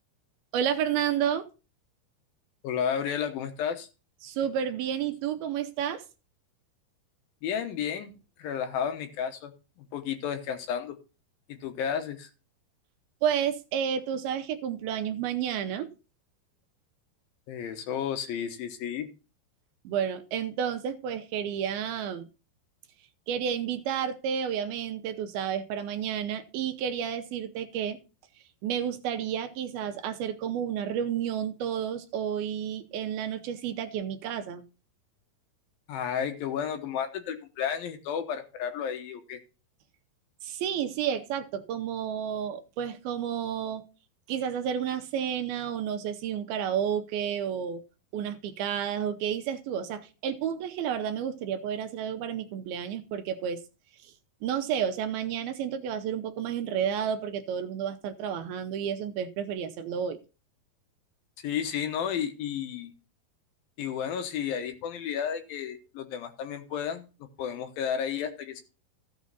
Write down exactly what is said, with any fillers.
Hola Fernando, Hola Gabriela, ¿cómo estás? súper bien. ¿Y tú cómo estás? Bien, bien, relajado en mi casa, un poquito descansando. ¿Y tú qué haces? Pues eh, tú sabes que cumplo años mañana. Eso, sí, sí, sí. Bueno, entonces pues quería, quería invitarte, obviamente, tú sabes, para mañana y quería decirte que me gustaría quizás hacer como una reunión todos hoy en la nochecita aquí en mi casa. Ay, qué bueno, como antes del cumpleaños y todo para esperarlo ahí, ¿o qué? Sí, sí, exacto, como, pues como quizás hacer una cena o no sé si un karaoke o unas picadas o qué dices tú. O sea, el punto es que la verdad me gustaría poder hacer algo para mi cumpleaños porque pues, no sé, o sea, mañana siento que va a ser un poco más enredado porque todo el mundo va a estar trabajando y eso, entonces prefería hacerlo hoy. Sí, sí, ¿no? Y, y, y bueno, si hay disponibilidad de que los demás también puedan, nos podemos quedar ahí hasta que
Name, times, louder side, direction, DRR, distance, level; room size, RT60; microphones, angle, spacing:
voice 1, 0.5-1.5 4.2-6.0 13.2-15.9 19.8-22.3 23.3-28.0 28.6-34.6 40.4-43.8 44.3-47.8 48.1-53.6 54.0-54.1 54.4-60.2, right 8 dB, 80° right, 7 dB, 2.5 m, -31 dB
voice 2, 2.6-3.9 7.4-8.1 8.4-9.5 9.8-11.0 11.5-12.3 17.5-19.1 35.9-39.4 61.4-62.9 63.8-67.1 67.4-68.6, left 8 dB, 70° left, 7 dB, 2.6 m, -32 dB
14.5 x 6.3 x 4.0 m, 0.32 s
omnidirectional pair, 4.6 m